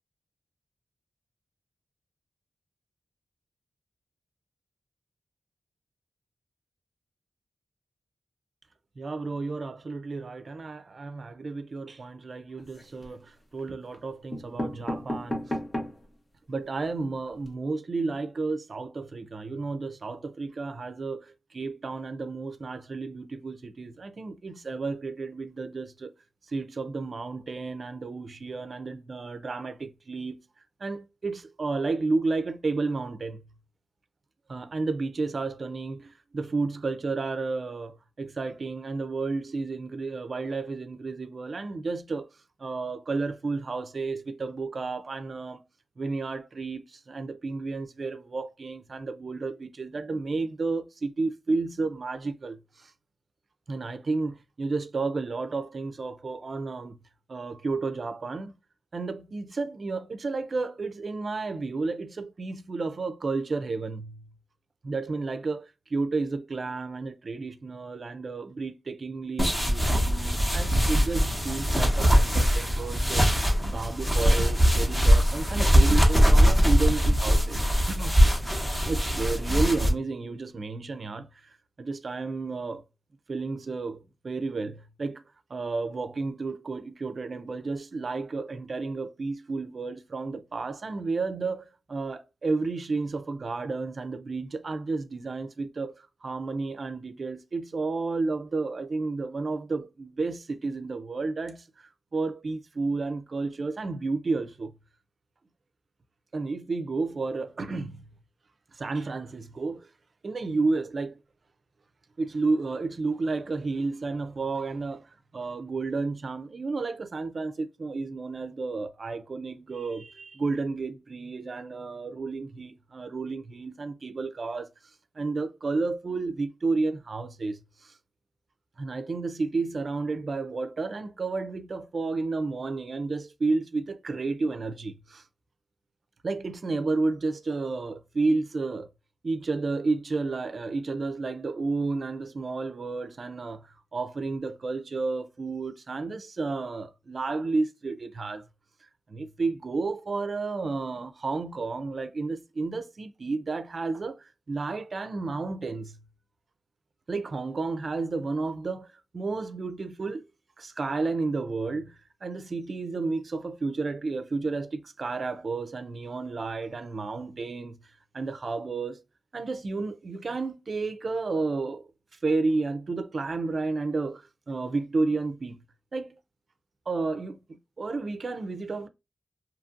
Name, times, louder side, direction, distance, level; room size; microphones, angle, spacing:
voice 1, 9.0-15.6 16.5-26.1 26.5-30.4 30.8-33.4 34.5-42.3 42.6-45.6 46.0-52.9 53.7-57.0 57.3-58.5 58.9-64.3 64.8-73.3 73.6-78.2 78.9-81.3 81.8-82.8 83.3-85.2 85.5-101.6 102.1-104.7 106.3-108.0 108.7-109.9 110.2-111.2 112.2-124.7 125.2-127.9 128.8-135.2 136.2-138.9 139.2-148.4 149.1-156.0 157.1-158.9 159.1-160.2 160.6-161.9 162.2-167.8 168.1-169.0 169.3-171.9 172.2-175.6 175.9-176.2 176.9-178.9, right 3 dB, 60° right, 0.4 m, -31 dB
sound 1, 12.6-13.2 13.9-14.0 14.3-16.1 16.6-16.7 16.9-17.0 17.3-17.5, left 1 dB, 35° left, 0.9 m, -34 dB
sound 2, 69.4-79.9, equal, 15° left, 1.0 m, -21 dB
2.8 x 2.5 x 2.4 m
cardioid pair, 60°, 0 cm